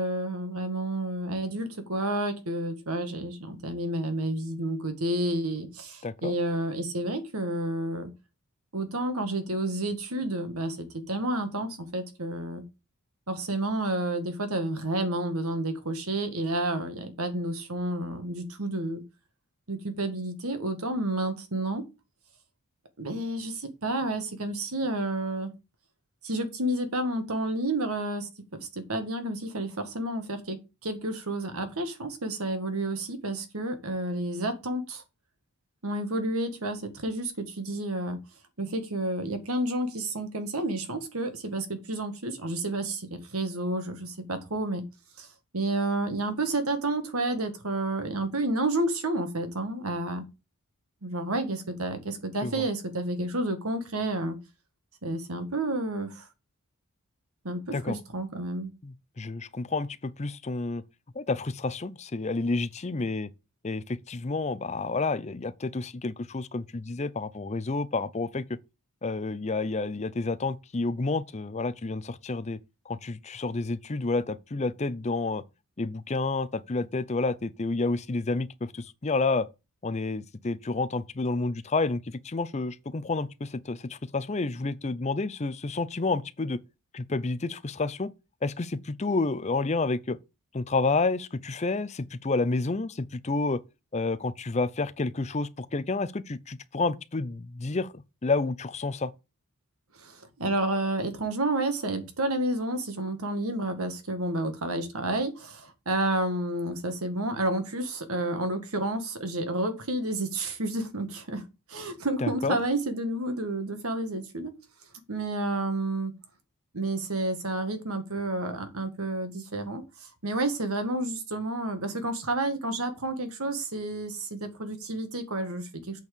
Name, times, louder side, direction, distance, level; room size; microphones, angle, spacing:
voice 1, 0.0-8.1 8.7-12.6 13.3-19.0 19.7-21.8 23.0-25.5 26.2-35.0 35.8-38.2 38.6-44.9 45.2-45.3 45.5-50.2 51.0-54.4 55.0-56.3 57.4-58.7 100.0-111.4 111.7-114.5 115.1-116.1 116.7-126.0, right 1 dB, 80° right, 1.8 m, -30 dB
voice 2, 6.0-6.3 52.4-52.6 57.7-58.0 58.8-60.8 61.2-63.3 63.6-68.4 69.0-72.6 72.9-75.4 75.8-79.5 79.8-86.6 86.9-88.1 88.4-90.2 90.5-93.6 93.9-97.9 98.2-99.1 112.2-112.6, left 3 dB, 30° left, 0.5 m, -29 dB
8.3 x 4.5 x 6.7 m
head